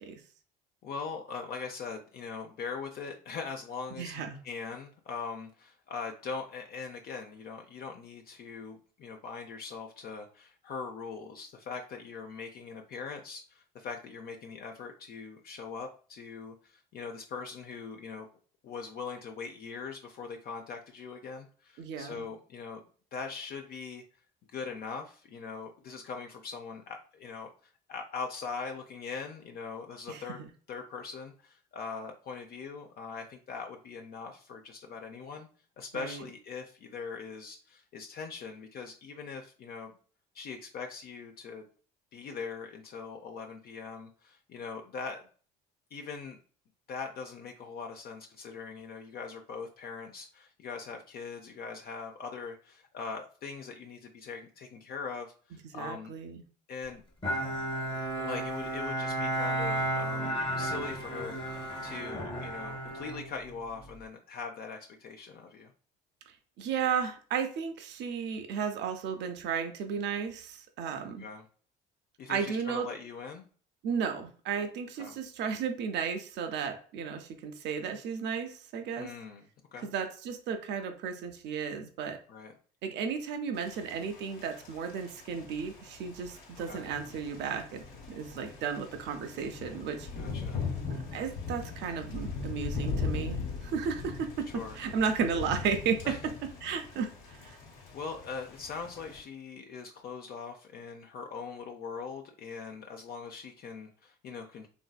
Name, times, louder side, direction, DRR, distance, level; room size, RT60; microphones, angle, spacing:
voice 1, 0.8-18.3 18.6-22.8 23.1-24.0 24.5-30.4 30.7-35.5 35.8-39.9 40.3-41.7 42.1-45.2 45.9-46.4 46.9-56.1 56.7-57.0 57.9-65.7 71.2-71.4 72.2-73.4 75.0-75.2 79.0-79.5 79.7-79.9 82.3-82.5 86.6-86.8 90.2-90.6 94.5-94.8 96.0-96.3 97.9-104.7, left 5 dB, 45° left, 3 dB, 0.5 m, -41 dB
voice 2, 4.0-4.4 21.8-22.3 30.1-30.2 35.9-36.2 55.7-56.4 66.6-71.3 72.3-72.9 73.8-79.1 79.8-82.2 82.8-87.8 88.1-90.1 91.1-94.5 94.7-96.2 96.6-97.6, right 6 dB, 55° right, 6 dB, 0.5 m, -34 dB
Bowed string instrument, 57.2-63.9, right 1 dB, 25° left, 0.8 m, -33 dB
Thunder / Rain, 83.5-99.2, left 4 dB, 65° left, 1.2 m, -40 dB
3.1 x 2.6 x 2.3 m, 0.41 s
hypercardioid pair, 70°, 21 cm